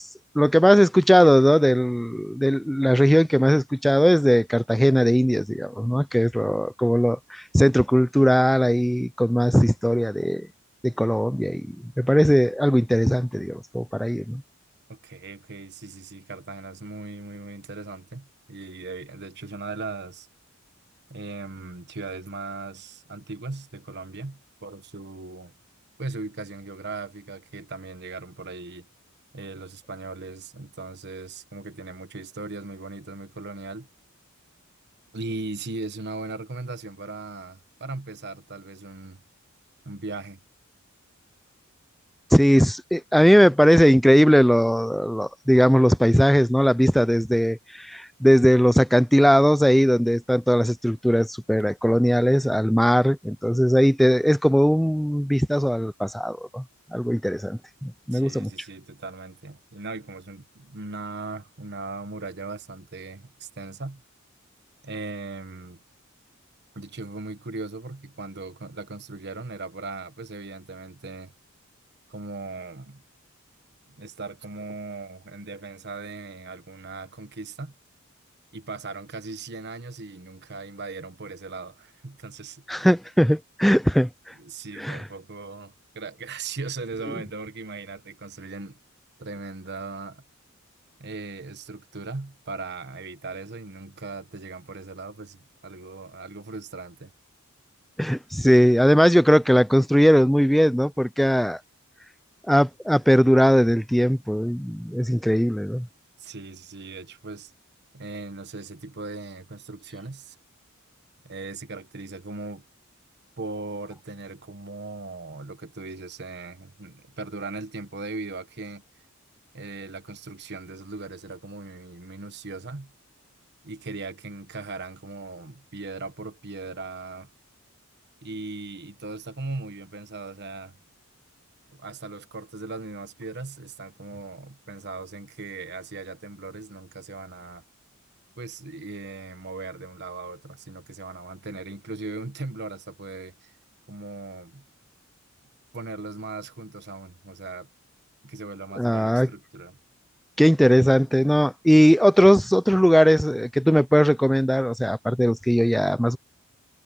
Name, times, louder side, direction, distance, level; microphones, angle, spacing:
voice 1, 0.3-10.5 10.8-14.4 42.3-56.6 56.9-58.5 82.7-84.1 84.8-85.0 98.0-101.6 102.5-105.9 148.8-149.3 150.4-156.2, equal, ahead, 0.4 m, -19 dB
voice 2, 14.9-20.3 21.1-25.5 26.0-28.8 29.3-33.9 35.1-39.2 39.8-40.4 58.1-64.0 64.8-65.8 66.7-71.3 72.1-73.0 74.0-77.7 78.5-82.6 84.4-88.8 89.2-90.2 91.0-97.1 106.2-107.5 107.9-110.4 111.2-112.6 113.4-118.8 119.5-122.9 123.6-127.3 128.2-130.8 131.7-137.6 138.4-143.5 143.9-144.6 145.7-147.7 148.2-149.8, right 3 dB, 55° right, 1.2 m, -38 dB
head